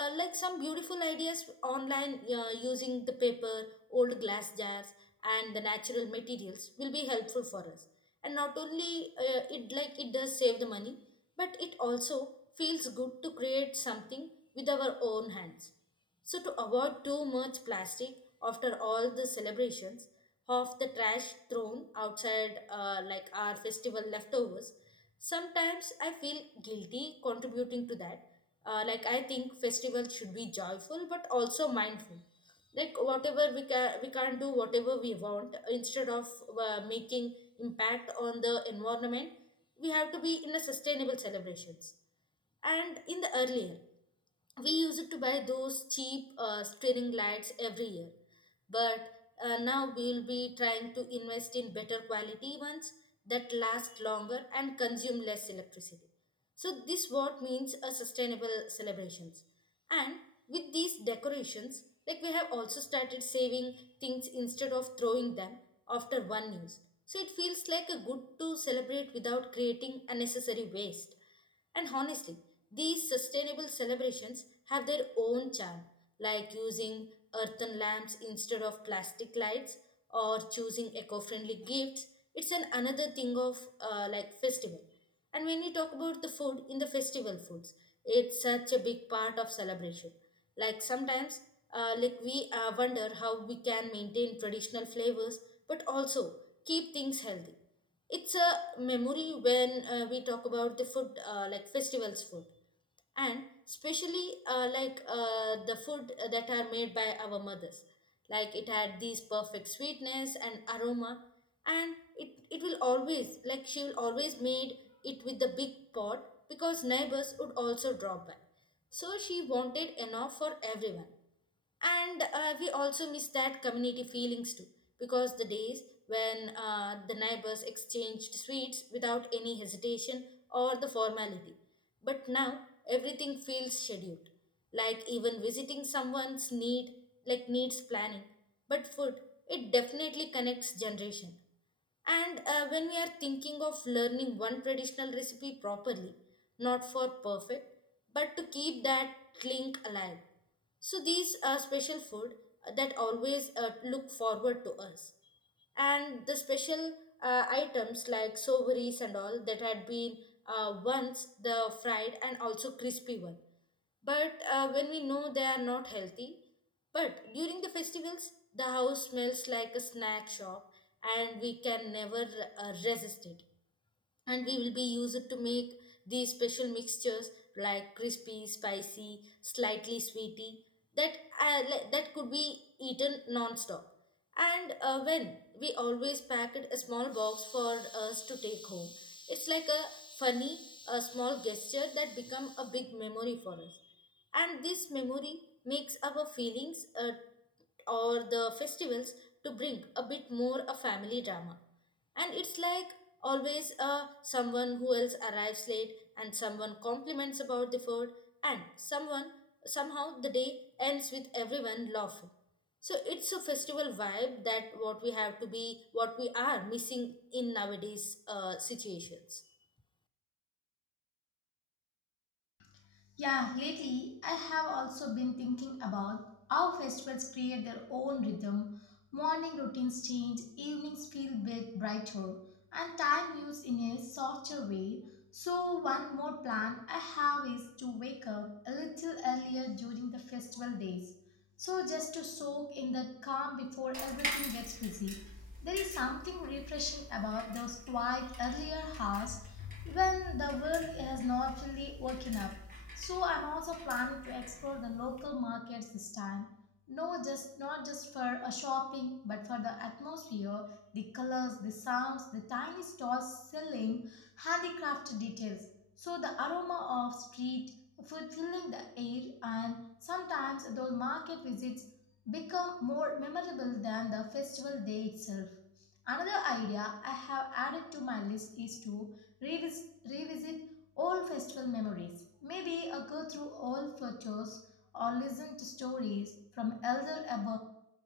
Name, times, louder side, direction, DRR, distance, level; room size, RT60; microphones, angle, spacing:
voice 1, 0.0-4.9 5.2-7.8 8.2-11.0 11.4-12.3 12.6-14.3 14.5-15.7 16.3-18.2 18.4-20.0 20.5-24.7 25.2-28.2 28.6-32.3 32.7-39.3 39.8-41.9 42.6-43.8 44.6-48.1 48.7-49.1 49.4-52.9 53.3-56.0 56.6-59.4 59.9-60.2 60.5-61.8 62.1-65.6 65.9-66.8 67.1-71.0 71.7-72.4 72.7-75.9 76.2-79.8 80.1-82.1 82.3-84.8 85.3-87.7 88.0-90.1 90.6-91.4 91.7-95.4 95.7-96.3 96.7-97.5 98.1-102.5 103.2-107.8 108.3-111.2 111.6-114.8 115.0-116.2 116.5-118.4 118.9-121.1 121.8-124.7 125.0-125.8 126.1-130.2 130.5-131.5 132.0-132.6 132.8-134.2 134.7-136.9 137.3-138.2 138.7-139.2 139.5-141.4 142.0-146.1 146.6-147.6 148.1-150.2 150.8-152.3 152.6-155.1 155.8-163.4 164.0-166.4 166.9-170.6 171.0-173.4 174.3-177.3 177.5-180.6 181.0-183.8 184.4-193.8 194.3-195.4 195.6-197.2 197.9-201.6 202.2-202.9 203.2-208.1 208.4-209.3 209.6-212.2 212.8-219.4, left 2 dB, 10° left, 11 dB, 1.0 m, -36 dB
voice 2, 223.2-226.2 226.5-232.3 232.7-235.0 235.3-241.1 241.6-245.1 245.6-252.5 253.0-256.5 256.9-260.6 260.9-265.6 266.0-267.6 268.0-271.7 272.3-275.5 276.1-279.1 279.4-280.6 281.0-282.1 282.4-284.6 284.9-287.6, left 5 dB, 65° left, 4 dB, 1.6 m, -37 dB
sound 1, 243.9-255.3, equal, 15° right, 4.3 m, -46 dB
16.0 x 5.9 x 5.6 m, 0.81 s
supercardioid pair, 55°, 47 cm